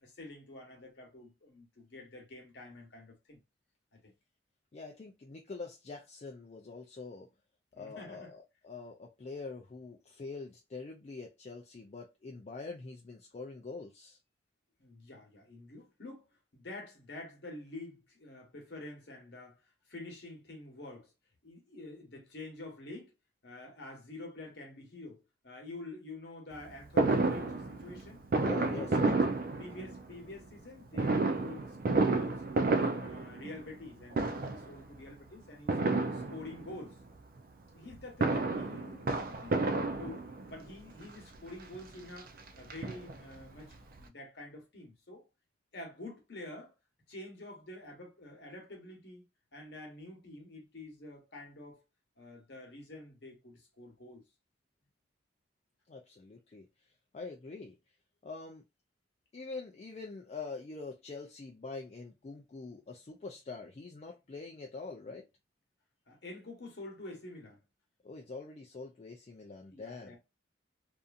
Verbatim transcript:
uh, selling to another club to um, to get their game time and kind of thing. I think. Yeah, I think Nicholas Jackson was also uh, a, a player who failed terribly at Chelsea, but in Bayern he's been scoring goals. Yeah, yeah. In look, look, that's that's the league uh, preference and the finishing thing works. I- I- the change of league, uh, as zero player can be hero. Uh, you you know the Anthony Fletcher situation. Yes, yes. Previous previous season they he was in uh, Real Betis and he sold to Real Betis and he's scoring goals. He's the player. He, he, but he he is scoring goals in a, a very uh, much that kind of team. So a good player, change of the adapt, uh, adaptability and a new team, it is uh, kind of uh, the reason they could score goals. Absolutely. I agree. Um, even even uh, you know, Chelsea buying Nkunku, a superstar, he's not playing at all, right? Uh, Nkuku sold to A C Milan. Oh, it's already sold to A C Milan. Yeah, Damn.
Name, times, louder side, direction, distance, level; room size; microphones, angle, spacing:
voice 1, 0.0-3.4 3.9-4.1 7.8-8.3 14.8-21.1 21.4-23.1 23.4-28.2 28.7-29.1 29.6-32.4 32.8-35.7 36.1-37.0 37.7-45.3 45.7-46.8 47.1-49.2 49.5-51.8 52.2-54.2 66.1-67.6 69.7-70.2, left 2 dB, 55° left, 1.0 m, -48 dB
voice 2, 4.7-7.3 7.7-14.2 28.4-29.1 55.9-56.9 57.1-57.8 58.2-58.6 59.3-65.3 68.0-70.2, left 3 dB, 35° left, 0.3 m, -45 dB
Fireworks, 27.0-30.2 30.9-33.9 34.1-34.7 35.7-36.8 37.9-40.6 41.3-41.4 41.7-41.8 42.2-43.4 43.7-43.8 44.0-44.1, right 3 dB, 45° right, 0.3 m, -30 dB
2.7 x 2.5 x 2.4 m
head